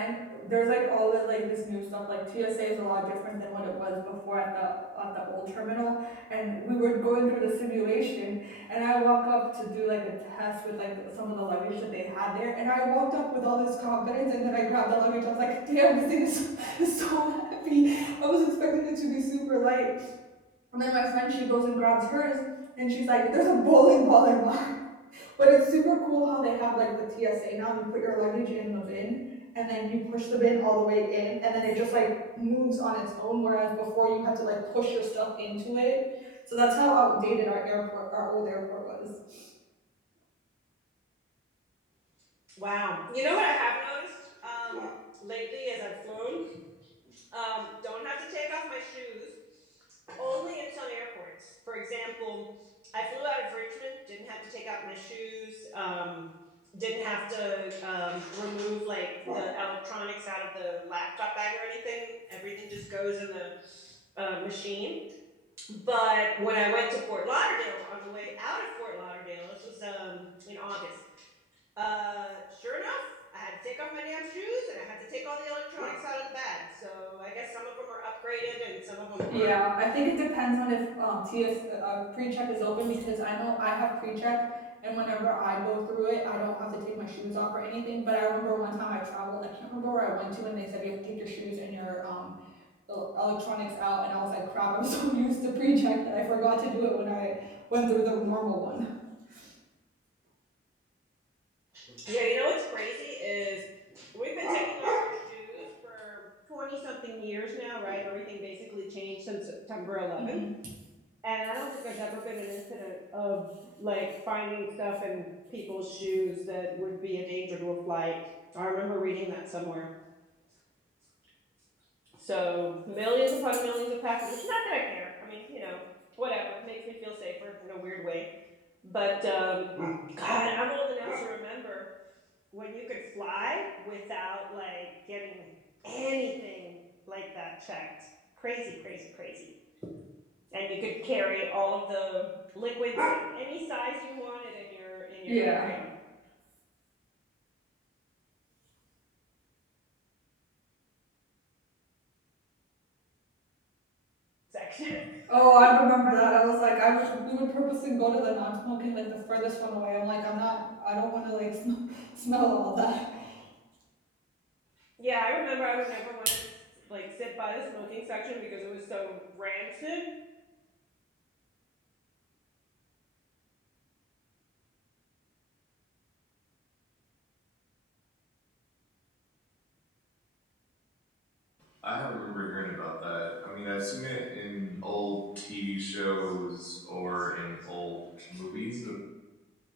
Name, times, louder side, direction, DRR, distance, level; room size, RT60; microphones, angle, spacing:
voice 1, 0.0-20.1 20.7-22.4 22.8-24.7 25.1-29.2 29.5-36.0 36.5-39.5 79.3-92.3 92.9-98.9 99.3-99.5 110.2-110.5 145.3-145.7 155.3-163.4, right 2 dB, 50° right, -4 dB, 0.8 m, -27 dB
voice 2, 42.6-44.2 44.4-46.5 47.1-49.3 50.1-52.4 52.9-56.2 56.7-65.0 65.7-71.3 71.8-73.0 73.3-79.5 101.7-103.6 103.9-110.4 111.2-113.5 113.8-118.2 118.5-119.9 122.2-125.8 126.2-128.2 128.8-131.9 132.5-135.5 135.8-136.8 137.1-138.1 138.4-139.5 139.8-139.9 140.5-142.3 142.5-145.9 154.5-155.2 165.0-166.4 166.8-170.1, equal, 15° right, -6 dB, 0.4 m, -34 dB
voice 3, 181.8-188.9, equal, 10° left, -9 dB, 1.1 m, -35 dB
2.8 x 2.6 x 3.0 m, 1.1 s
head